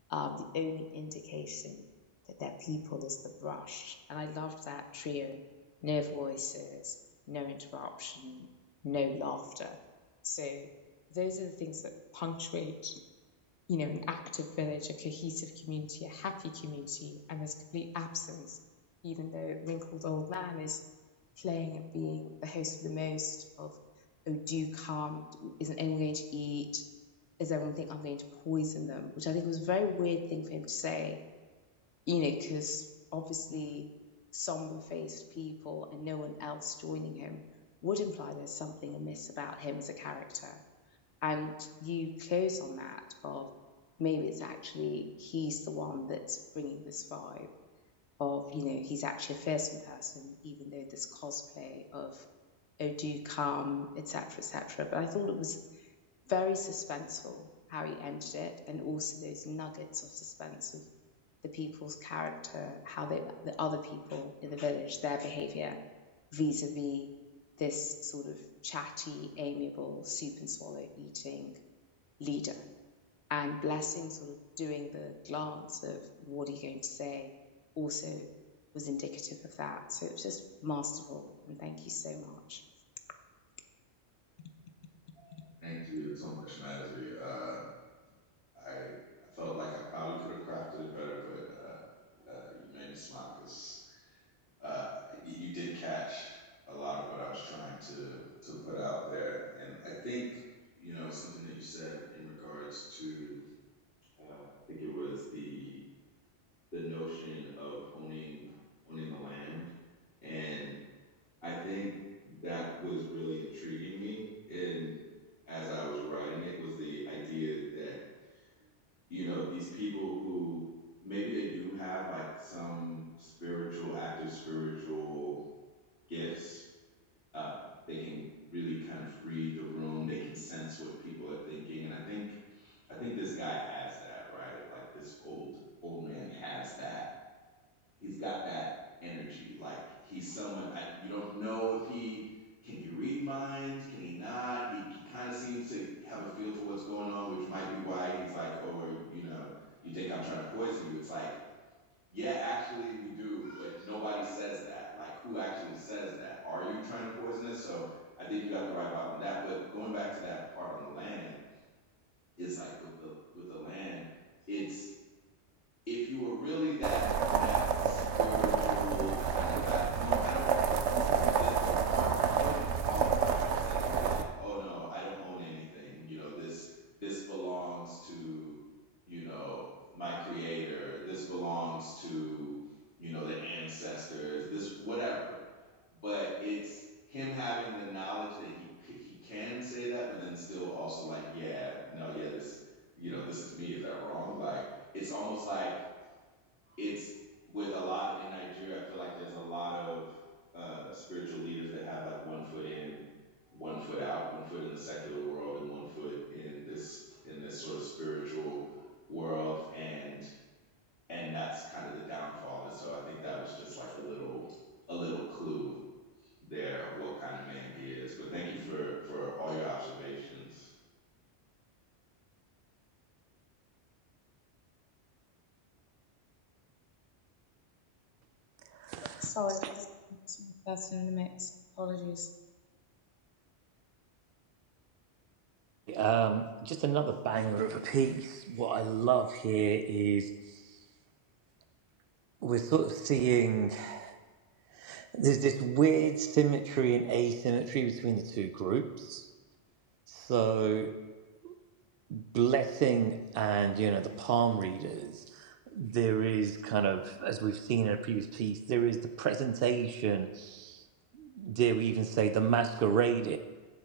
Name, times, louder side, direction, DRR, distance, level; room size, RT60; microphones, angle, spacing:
voice 1, 0.1-1.9 2.4-5.4 5.8-6.9 7.3-8.5 8.8-9.8 10.2-10.7 11.1-11.8 12.1-13.0 13.7-18.6 19.0-20.8 21.4-23.7 24.3-26.8 27.4-31.2 32.1-32.8 33.1-33.9 34.3-37.4 37.8-40.6 41.2-43.5 44.0-47.5 48.2-52.2 52.8-55.6 56.3-60.8 61.4-65.8 66.3-67.1 67.6-71.5 72.2-72.6 73.3-77.3 77.8-78.3 78.7-82.6 229.2-229.9 230.3-231.5 231.8-232.3, left 5 dB, 75° left, 7 dB, 1.1 m, -37 dB
voice 2, 85.6-87.6 88.5-88.9 89.3-91.8 92.1-94.0 94.6-96.4 96.7-100.4 100.8-103.4 104.2-104.5 104.8-105.8 106.7-108.5 108.8-109.6 110.2-110.7 111.4-111.9 112.3-115.2 115.5-118.0 118.3-118.4 119.1-120.6 121.0-125.4 126.1-126.6 127.3-132.2 132.5-135.5 135.8-137.0 138.0-138.7 139.0-139.8 140.0-142.2 142.6-149.5 149.8-151.3 152.1-161.4 162.4-164.0 164.5-164.9 165.9-167.1 167.4-170.5 171.1-178.5 179.1-182.5 183.0-185.4 186.0-186.8 187.1-192.5 192.9-195.7 196.7-197.1 197.5-200.2 200.5-203.0 203.5-207.0 207.2-210.3 211.1-214.4 214.9-215.8 216.2-220.7, right 1 dB, 60° left, -10 dB, 3.1 m, -39 dB
sound 1, 166.8-174.2, right 6 dB, 80° right, 1.0 m, -29 dB
voice 3, 228.7-229.3 235.9-240.8 242.4-244.2 244.7-249.3 250.1-251.0 251.4-251.5 252.1-260.9 261.1-263.4, right 8 dB, 65° right, 9 dB, 0.7 m, -30 dB
14.5 x 7.6 x 3.5 m, 1.3 s
omnidirectional pair, 1.2 m